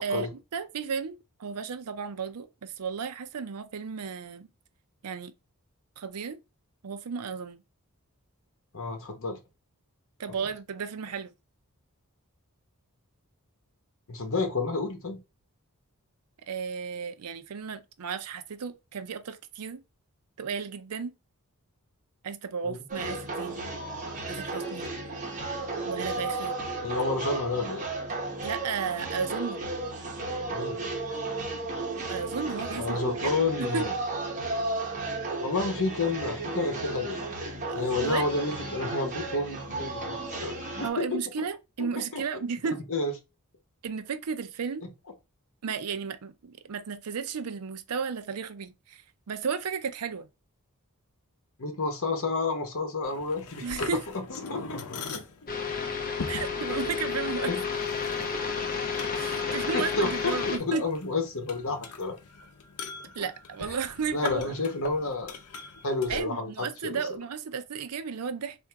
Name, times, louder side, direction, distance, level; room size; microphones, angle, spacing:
voice 1, 0.0-4.5 5.0-5.3 6.0-6.4 6.8-7.6 10.2-11.3 16.5-19.8 20.4-21.1 22.2-23.6 24.3-24.9 25.9-26.6 28.4-29.6 32.1-33.3 33.6-33.9 37.7-38.2 40.8-42.8 43.8-44.9 45.6-49.0 49.3-50.3 53.6-54.0 56.3-57.5 59.2-60.8 63.2-64.6 66.1-68.6, right 6 dB, 85° right, 0.5 m, -34 dB
voice 2, 8.7-9.4 14.1-15.2 22.6-22.8 26.8-27.8 30.5-30.8 32.8-33.9 35.4-37.2 37.7-41.5 41.8-42.2 42.9-43.1 51.6-53.9 54.3-54.8 55.1-55.2 57.5-57.6 58.4-58.6 59.7-62.2 63.2-63.3 63.7-63.8 64.1-65.3 65.8-67.0, left 3 dB, 65° left, 1.0 m, -30 dB
Islamic Nakshibendi's Sufi song Ey Kafirin Askeri, 22.9-40.9, right 2 dB, 35° right, 1.1 m, -34 dB
sound 1, 53.0-66.2, left 4 dB, 80° left, 0.7 m, -42 dB
sound 2, 55.5-60.6, left 5 dB, 40° left, 0.8 m, -31 dB
3.6 x 2.6 x 4.5 m
head